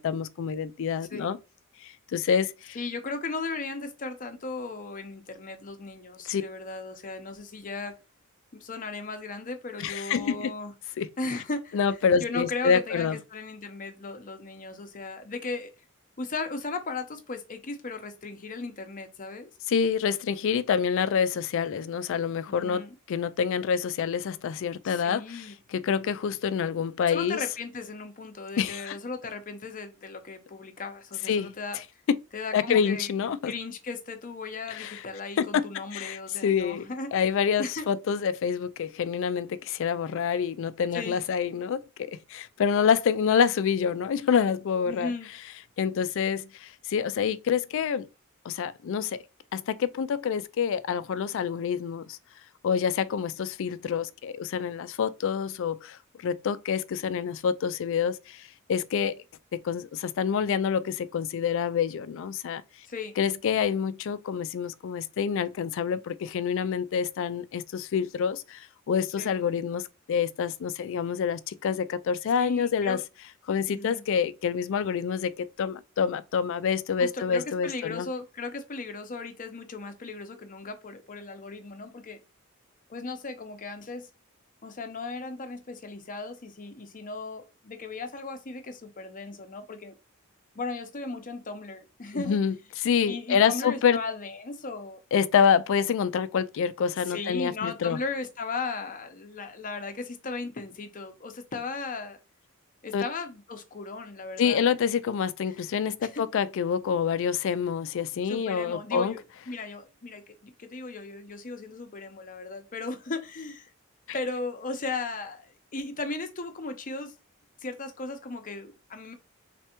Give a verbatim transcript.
damos como identidad, Sí. ¿no? Entonces Sí, yo creo que no deberían de estar tanto en Internet los niños, Sí. de verdad, o sea, no sé si ya sonaré más grande, pero yo Sí. No, pero yo sí, no estoy creo de que tengan que acuerdo. estar en Internet lo los niños, o sea, de que usar usar aparatos, pues, equis, pero restringir el Internet, ¿sabes? Sí, restringir y también las redes sociales, ¿no? O sea, a lo mejor no Ujú. que no tengan redes sociales hasta cierta edad, Sí. que creo que justo en algún Solo te país arrepientes en un punto de que solo te arrepientes de de lo que publicabas, o sea, solo Sí, te da te da da como cringe, que ¿no? cringe que esté tu huella digital ahí con tu nombre, o sea, no. Sí, hay varias fotos de Facebook que genuinamente quisiera borrar y no tenerlas Sí. ahí, ¿no? Que pero no las ten no las subí yo, ¿no? Yo no las puedo borrar. Ujú. Entonces, sí, o sea, ¿y crees que? O sea, no sé, ¿hasta qué punto crees que a lo mejor los algoritmos, o ya sea como estos filtros que usan en las fotos, o retoques que usan en las fotos y videos, es que te cons o sea, están moldeando lo que se considera bello, ¿no? O sea, Sí. ¿crees que hay mucho, como decimos, como este inalcanzable porque genuinamente están estos filtros o estos Sí. algoritmos de estas, no sé, digamos, de las chicas de catorce años, Sí, de creo las jovencitas ujú. que que el mismo algoritmo es de que toma, toma, toma, ve esto, ve Justo, esto, ve creo que es esto, ve esto, ¿no? peligroso creo que es peligroso ahorita, es mucho más peligroso que nunca por por el algoritmo, ¿no? Porque, pues, no sé, como que antes, o sea, no eran tan especializados y si y si no de que veías algo así de que superdenso, ¿no? Porque, bueno, yo estuve mucho en Tumblr Ujú. Sí, y y era Tumblr súper estaba denso. estaba podías encontrar cualquier cosa, no Sí, tenía no, filtro. Tumblr estaba la la verdad que sí estaba intensito, o sea, estaba Tot estaba oscurón, la Sí, es lo verdad. que te iba a decir, como hasta inclusive en esta época que hubo como varios emos y así, Súper emo, o digo yo, punk. mira yo mira, ¿qué qué te digo yo? Yo yo sigo siendo súper emo, la verdad, pero pero, o sea, y también estuvo como chidos ciertas cosas como que a mí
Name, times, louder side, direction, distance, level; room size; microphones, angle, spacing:
voice 1, 0.0-1.4 1.8-2.8 6.3-6.4 9.8-10.5 11.0-11.1 11.7-13.2 19.7-22.8 23.1-27.4 28.6-29.0 31.3-31.5 32.5-33.5 34.7-35.0 35.4-35.6 35.9-36.8 37.1-45.1 45.8-48.1 48.4-49.2 49.5-52.2 52.6-59.2 59.5-62.6 63.2-73.0 73.5-78.1 92.1-92.5 92.8-94.0 95.1-98.0 102.9-103.0 104.4-109.1, left 7 dB, 65° left, 0.3 m, -27 dB
voice 2, 2.7-8.0 8.5-10.7 11.2-11.8 12.2-15.7 16.2-19.5 22.5-22.9 24.8-25.6 27.1-31.8 32.3-33.1 33.5-37.1 37.6-37.9 40.9-41.2 44.9-45.3 62.9-63.1 69.2-69.3 72.4-73.0 73.7-74.0 77.0-82.2 82.9-84.1 84.6-89.9 90.5-92.4 93.1-95.0 97.1-102.2 102.8-104.6 105.5-105.6 106.0-106.3 108.2-113.7 114.1-117.1 117.6-119.1, left 3 dB, 40° left, 0.7 m, -36 dB
3.3 x 3.3 x 2.9 m
head